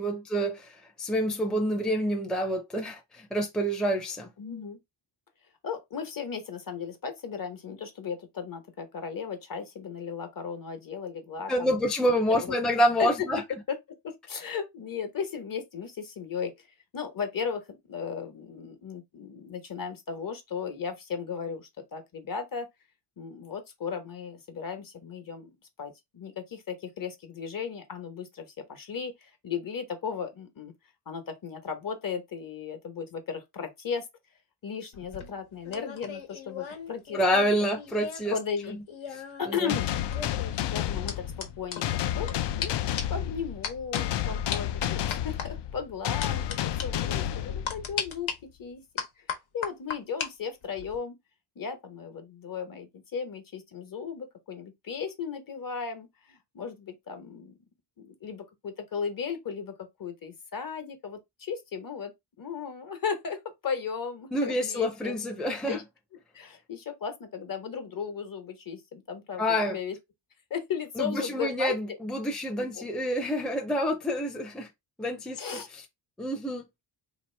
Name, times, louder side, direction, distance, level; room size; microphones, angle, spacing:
voice 1, 0.0-4.3 11.5-13.4 37.1-38.3 39.5-39.8 64.3-65.8 69.4-69.8 71.0-74.7 75.0-75.8 76.2-76.6, equal, ahead, 0.5 m, -27 dB
voice 2, 4.4-4.8 5.6-11.9 12.3-12.6 13.0-13.3 13.7-13.8 14.0-16.7 16.9-22.7 23.2-30.7 31.1-34.1 34.6-37.2 38.3-38.8 39.4-39.9 40.7-41.9 42.1-42.7 43.1-49.2 49.5-51.2 51.6-57.6 58.0-65.1 65.6-65.8 66.3-70.0 70.5-71.7 72.7-72.8 75.4-75.7, left 6 dB, 45° left, 1.1 m, -36 dB
sound 1, 34.9-38.3 38.6-42.3 42.6-42.7 43.0-43.2 43.6-44.0 44.5-45.5 46.2-46.5 46.8-46.9 47.7-48.3 49.0-50.3 50.6-51.0, left 6 dB, 80° left, 1.2 m, -37 dB
sound 2, 39.7-48.2, left 11 dB, 60° left, 0.5 m, -31 dB
2.9 x 2.5 x 4.4 m
cardioid pair, 105°, 47 cm